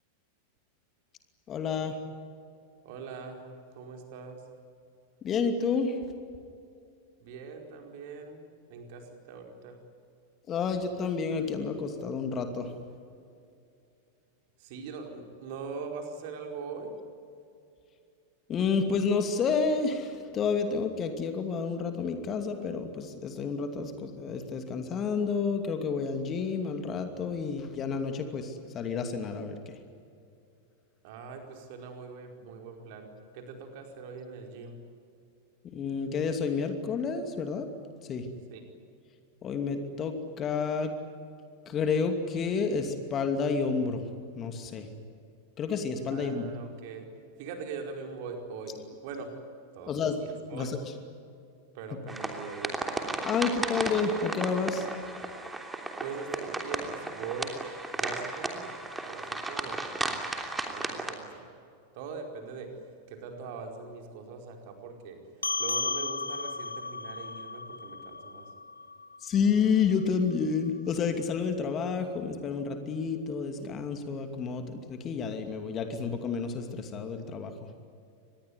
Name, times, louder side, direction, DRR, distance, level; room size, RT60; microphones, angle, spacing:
voice 1, 1.5-2.0 5.2-6.0 10.5-12.7 18.5-29.8 35.6-37.7 38.1-38.3 39.4-40.9 41.7-44.0 44.3-44.9 45.6-46.5 49.9-50.2 50.5-50.8 53.2-54.9 69.2-77.7, left 5 dB, 30° left, 7 dB, 2.6 m, -30 dB
voice 2, 2.8-4.4 7.2-8.4 8.7-9.8 14.6-17.0 31.0-34.8 38.5-38.7 46.1-47.1 47.4-49.3 49.7-50.7 51.7-52.8 56.0-57.6 57.9-58.7 59.0-59.9 60.6-61.5 61.9-62.8 63.1-65.2 65.6-68.4, right 5 dB, 50° right, 3 dB, 4.7 m, -41 dB
sound 1, 52.1-61.1, right 2 dB, 10° right, 3.1 m, -35 dB
sound 2, 65.4-70.2, left 4 dB, 80° left, 0.7 m, -35 dB
26.0 x 20.5 x 9.8 m, 2.5 s
figure-of-eight pair, 90°, 0 cm